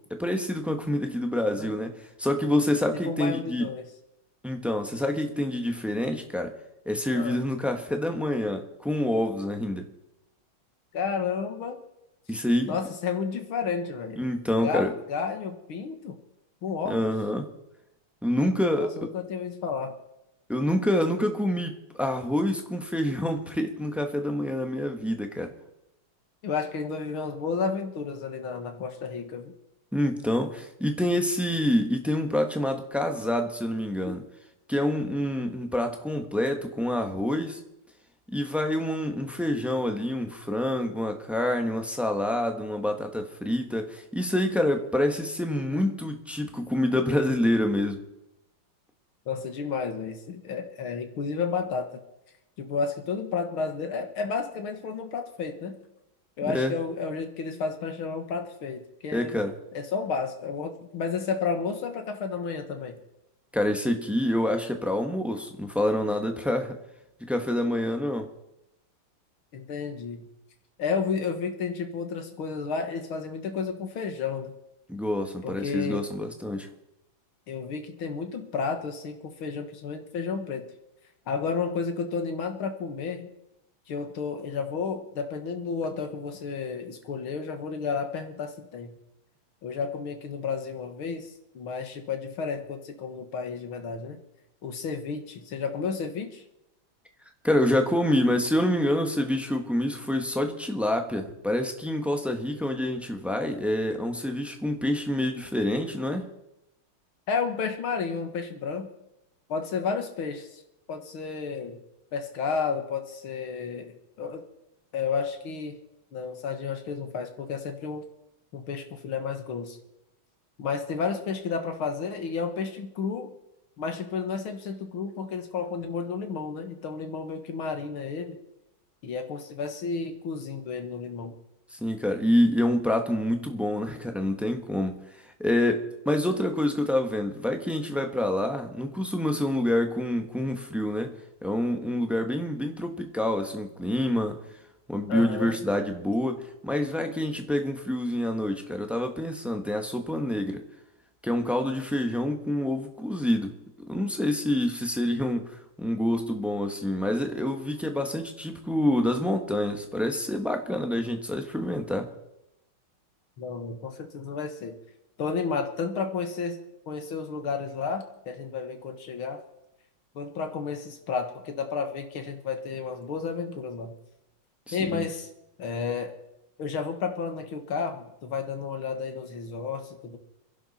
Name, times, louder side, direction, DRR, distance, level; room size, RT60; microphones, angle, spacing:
voice 1, 0.1-1.9 2.2-3.7 4.4-6.5 6.8-9.9 12.3-12.8 14.2-14.9 16.8-17.5 18.2-19.1 20.5-25.5 29.9-34.2 34.7-37.6 38.3-48.0 56.5-56.8 59.1-59.5 63.5-66.7 67.2-68.3 74.9-76.7 97.4-106.2 131.7-135.0 135.4-141.2 141.4-144.4 144.9-150.6 151.2-153.5 153.9-155.5 155.8-162.1 174.7-175.0, left 1 dB, ahead, 4 dB, 1.2 m, -27 dB
voice 2, 3.0-3.9 7.1-7.4 10.9-11.8 12.3-12.4 12.7-14.2 14.6-16.2 16.6-17.1 18.8-19.9 26.4-29.5 34.1-34.2 49.3-52.0 52.6-55.7 56.4-59.5 59.7-63.0 69.5-70.3 70.8-74.5 75.4-76.1 77.5-80.7 81.3-83.3 83.9-89.0 89.6-94.2 94.6-96.4 107.3-108.9 109.5-110.6 110.9-111.8 112.1-114.4 114.9-115.8 116.1-118.1 118.5-119.8 120.6-123.3 123.8-128.4 129.0-131.4 145.1-145.6 163.4-164.8 165.2-166.6 166.9-169.4 170.2-174.0 174.7-175.3 175.6-176.1 176.6-180.2, left 5 dB, 75° left, 6 dB, 2.5 m, -32 dB
26.5 x 11.0 x 4.4 m, 0.88 s
omnidirectional pair, 2.3 m